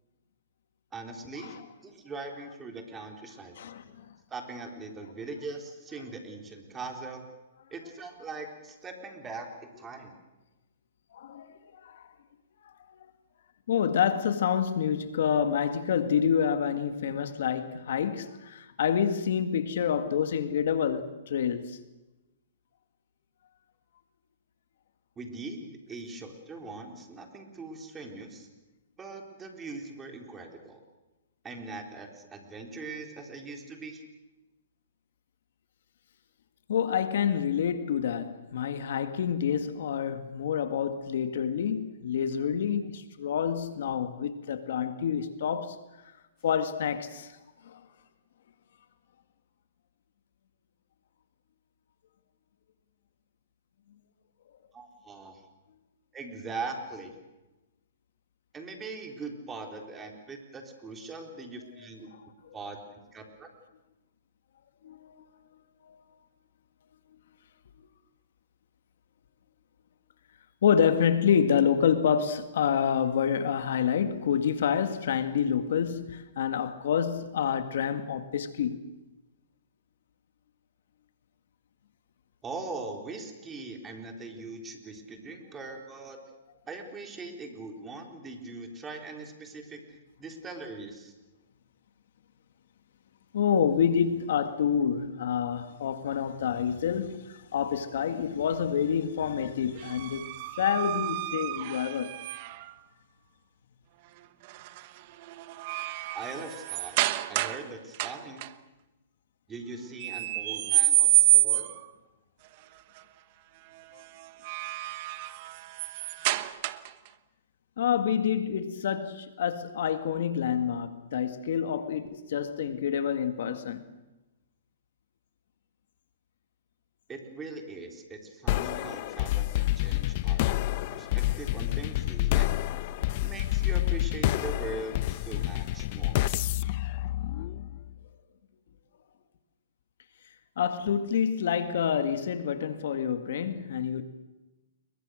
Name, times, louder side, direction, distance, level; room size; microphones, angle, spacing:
voice 1, 0.9-1.6 1.8-3.6 4.3-7.2 7.7-10.1 25.2-28.5 29.0-30.8 31.4-34.1 54.7-55.5 56.1-57.1 58.5-62.1 62.5-62.8 63.1-63.5 82.4-86.2 86.7-91.1 106.1-108.4 109.5-111.7 127.1-130.5 130.9-132.5 133.2-136.3, right 3 dB, 15° right, 4.1 m, -41 dB
voice 2, 3.6-4.1 11.1-12.1 13.7-21.8 36.7-45.8 46.4-47.3 47.6-47.8 64.8-65.2 65.9-66.0 70.6-78.8 93.3-102.1 117.8-123.8 140.6-144.0, left 8 dB, 70° left, 1.9 m, -28 dB
sound 1, 99.8-102.7 104.5-104.8 105.2-107.7 107.9-108.5 110.0-111.9 114.2-117.1, right 16 dB, 45° right, 1.1 m, -28 dB
sound 2, 128.5-137.9, left 16 dB, 45° left, 0.8 m, -28 dB
28.5 x 23.0 x 6.5 m
hypercardioid pair, 145°, 0 cm